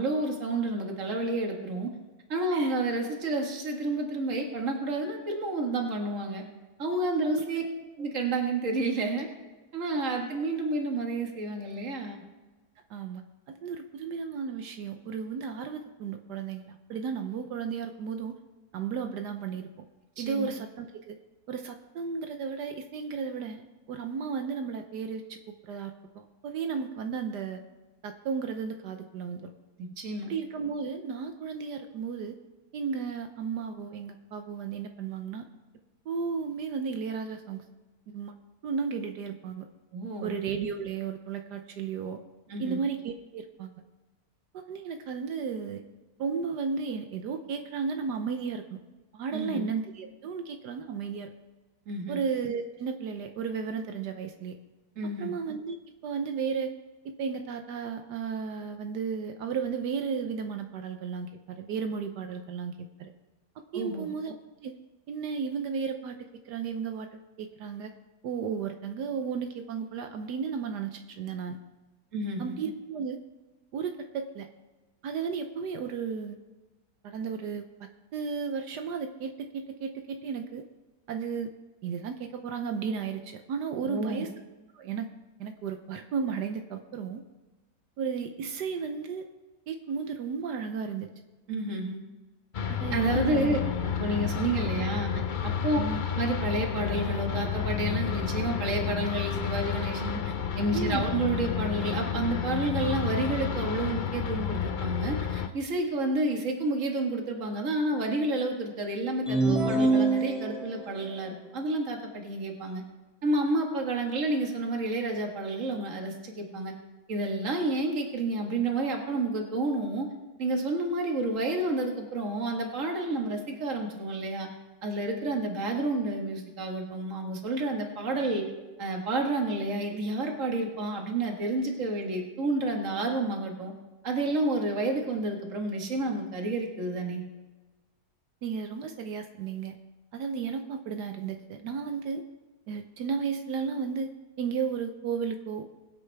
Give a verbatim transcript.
அவ்வளோ ஒரு சவுண்டு நமக்கு தலைவலியே எடுத்துரும். ஆனா, அவங்க அத ரசிச்சு, ரசிச்சு திரும்ப திரும்ப "ஏய் பண்ணக்கூடாதுன்னா" திரும்பவும் தான் பண்ணுவாங்க. அவங்க அந்த ருசிய எங்கருந்து கண்டாங்கன்னு தெரியல. ஆனா, அது மீண்டும் மீண்டும் அதையே செய்வாங்க இல்லையா? ஆமா. அது வந்து ஒரு புதுமையான விஷயம். ஒரு வந்து ஆர்வத்த தூண்டும் குழந்தைங்கள. அப்படிதான் நம்ம குழந்தையா இருக்கும்போதும், நம்மளும் அப்படிதான் பண்ணியிருப்போம். இதே நிச்சயமா. ஒரு சத்தம் கேட்குது. ஒரு சத்தம்ங்கிறத விட, இசைங்கிறத விட, ஒரு அம்மா வந்து நம்மள பேர் வச்சு கூப்பிடுறதா இருக்கட்டும், அப்பவே நமக்கு வந்து அந்த சத்தம்ங்கிறது வந்து காதுக்குள்ள வந்துரும். நிச்சயமா. அப்படி இருக்கும்போது, நான் குழந்தையா இருக்கும்போது, எங்க அம்மாவோ, எங்க அப்பாவோ வந்து என்ன பண்ணுவாங்கன்னா, எப்பவுமே வந்து இளையராஜா சாங்ஸ் இது மட்டும் தான் கேட்டுட்டே இருப்பாங்க. ஓ! ஒரு ரேடியோலயோ, ஒரு தொலைக்காட்சியிலயோ இந்த ம்ஹ்ம். மாரி கேட்டுட்டே இருப்பாங்க. அப்ப வந்து எனக்கு அது வந்து ரொம்ப வந்து எ ஏதோ கேட்குறாங்க நம்ம அமைதியா இருக்கணும். பாடல்னா ம்ஹ்ம். என்னன்னு தெரியாது. ஏதோ ஒண்ணு கேட்குறாங்க அமைதியா இருக்கணும். ம்ஹ்ம். ஒரு சின்ன பிள்ளையிலே ஒரு விவரம் தெரிஞ்ச வயசுலயே. ம்ஹ்ம். அப்புறமா வந்து இப்ப வந்து வேறு இப்ப எங்க தாத்தா அ வந்து அவரு வந்து வேறு விதமான பாடல்கள்லாம் கேட்பாரு. வேறு மொழி பாடல்கள்லாம் கேட்பாரு. அப்பயும் ஓஹோ! போம்போது வந்து என்ன இவங்க வேற பாட்டு கேட்குறாங்க, இவங்க பாட்டு கேட்குறாங்க. ஓ! ஒவ்வொருத்தங்க ஒவ்வொன்னு கேட்பாங்க போல அப்படின்னு நம்ம நெனச்சுட்டு இருந்தேன் நானு. அப்படி ம்ஹ்ஹ்ம். இருக்கும்போது ஒரு கட்டத்தில அத வந்து எப்பவுமே ஒரு கடந்த ஒரு பத்து வருஷமா அத கேட்டு, கேட்டு, கேட்டு, கேட்டு எனக்கு அது இதுதான் கேட்க போறாங்க அப்படின்னு ஆயிருச்சு. ஆனா ஒரு ஓ! வயசுக்கு அப்புறம் எனக்கு எனக்கு ஒரு பருவம் அடைந்ததுக்கப்புறம், ஒரு இசை வந்து கேட்கும்போது ரொம்ப அழகா இருந்துச்சு. ம்ஹ்ம். அத அதாவது, அது இப்போ நீங்க சொன்னீங்க இல்லையா? அப்போ ம். இந்த மாரி பழைய பாடல்களோ, தாத்தா பாட்டியெல்லாம் நிச்சயமா பழைய பாடல்கள், சிவாஜி கணேசன், எம்ஜிஆர் ம். அவங்களுடைய பாடல்கள், அப்ப அந்த பாடல்கள்லாம் வரிகளுக்கு அவ்வளோ முக்கியத்துவம் குடுத்துருப்பாங்க. இசைக்கு வந்து இசைக்கும் முக்கியத்துவம் குடுத்துருப்பாங்க தான். ஆனா வரிகள் அளவுக்கு இருக்காது. எல்லாமே தத்துவ பாடல்களா நெறைய கருத்துள்ள பாடல்களா இருக்கும். அதெல்லாம் தாத்தா, பாட்டிங்க கேட்பாங்க. நம்ம அம்மா, அப்பா காலங்கள்ல நீங்க சொன்ன மாரி இளையராஜா பாடல்கள் அவங்க ரசிச்சு கேட்பாங்க. இதெல்லாம் ஏன் கேட்குறீங்க? அப்படின்ற மாரி அப்ப நமக்கு தோணும். நீங்க சொன்ன மாரி ஒரு வயது வந்ததுக்கப்புறம், அந்த பாடல் நம்ம ரசிக்க ஆரம்பிச்சுருவோம் இல்லையா? அதுல இருக்கிற அந்த பேக்ரவுண்ட் மியூசிக் ஆகட்டும், அவங்க சொல்ற அந்த பாடல் அ பாடுறாங்க இல்லையா? "இது யார் பாடியிருப்பான்?" அப்படின்னு நான் தெரிஞ்சுக்க வேண்டிய தூண்டுற அந்த ஆர்வமாகட்டும், அதெல்லாம் ஒரு வயதுக்கு வந்ததுக்கப்புறம் நிச்சயமா நமக்கு அதிகரிக்குது தானே? நீங்க ரொம்ப சரியா சொன்னீங்க. அதாவது எனக்கும் அப்படிதான் இருந்துச்சு. நான் வந்து அ சின்ன வயசுலலாம் வந்து எங்கேயோ ஒரு கோவிலுக்கோ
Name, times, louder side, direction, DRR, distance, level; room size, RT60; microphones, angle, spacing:
voice 1, 0.0-1.9 2.3-6.4 6.8-7.6 8.0-9.3 9.7-12.2 20.2-20.5 29.8-30.3 39.9-40.3 42.5-42.8 49.3-49.6 51.9-52.2 55.0-55.3 63.7-64.1 72.1-72.6 83.8-84.2 91.5-92.0 92.9-93.6 94.0-95.8 96.1-112.8 113.2-116.7 117.1-120.1 120.4-124.5 124.8-128.4 128.8-133.7 134.0-137.2, right 2 dB, 50° right, 2 dB, 2.0 m, -30 dB
voice 2, 12.9-18.3 18.7-19.9 20.2-21.1 21.5-25.4 25.6-27.6 28.0-29.5 30.3-32.4 32.7-35.4 36.1-37.6 38.1-38.3 38.6-39.7 40.2-42.2 42.6-43.7 44.5-45.8 46.2-48.8 49.1-51.3 52.1-54.6 55.2-55.8 56.0-56.7 57.0-63.1 63.7-64.3 64.6-64.7 65.1-66.2 66.4-67.9 68.2-71.6 72.4-73.2 73.7-74.5 75.0-76.4 77.0-80.6 81.1-81.5 81.8-84.3 84.7-85.1 85.4-87.2 88.0-89.3 89.7-91.1 92.7-93.5 95.8-96.0 100.7-101.1 138.4-139.7 140.1-142.2 142.7-144.1 144.4-145.7, right 6 dB, 75° right, 6 dB, 1.4 m, -34 dB
sound 1, 92.5-105.5, left 7 dB, 85° left, 0.4 m, -31 dB
sound 2, 109.3-110.8, right 3 dB, ahead, 1.6 m, -25 dB
22.0 x 8.3 x 3.4 m, 1.2 s
omnidirectional pair, 1.8 m